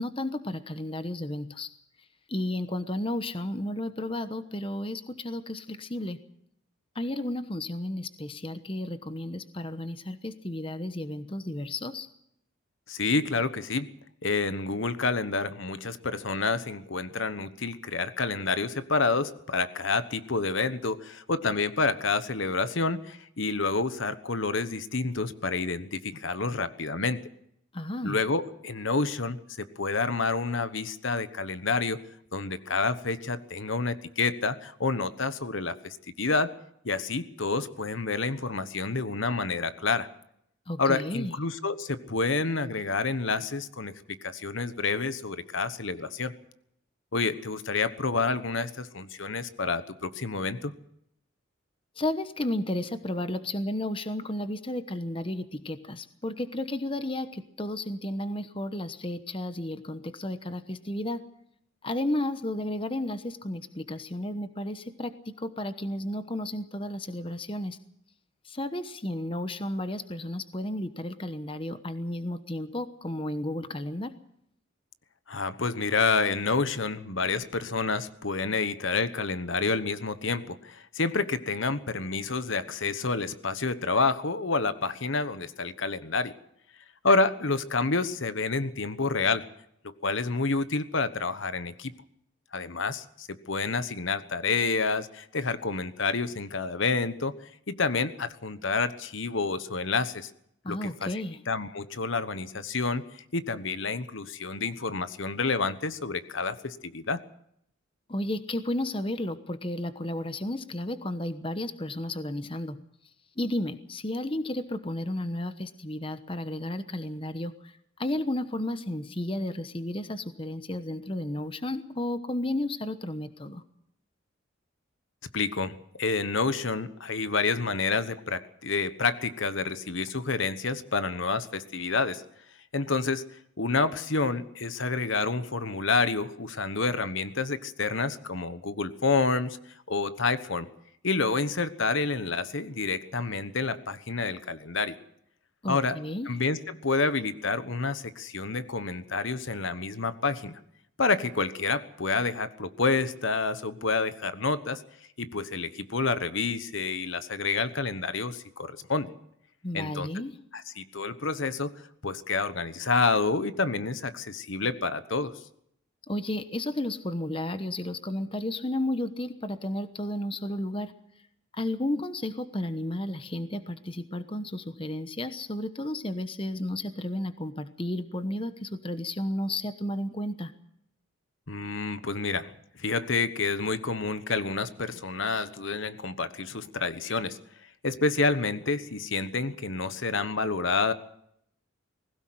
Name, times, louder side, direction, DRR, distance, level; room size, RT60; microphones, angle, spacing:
voice 1, 0.0-1.7 2.3-6.2 6.9-12.1 27.7-28.2 40.7-41.3 52.0-61.2 61.8-67.8 68.4-74.1 100.6-101.4 108.1-112.8 113.4-123.6 145.6-146.3 159.6-160.3 166.1-170.9 171.5-180.5, left 1 dB, 25° left, 11 dB, 1.0 m, -33 dB
voice 2, 12.9-13.9 14.2-27.2 28.0-32.0 32.3-36.5 36.8-40.1 40.8-46.3 47.1-50.7 75.3-86.3 87.0-89.5 89.8-91.9 92.5-97.3 97.7-100.3 100.7-101.1 101.5-107.2 125.3-132.2 132.7-133.2 133.6-139.6 139.9-140.7 141.0-144.9 145.7-146.0 146.3-150.6 151.0-154.8 155.2-159.1 159.7-160.1 160.5-161.7 162.0-165.3 181.5-182.5 182.8-187.4 187.8-190.9, left 4 dB, 70° left, 13 dB, 1.1 m, -28 dB
20.0 x 17.0 x 7.8 m, 0.72 s
head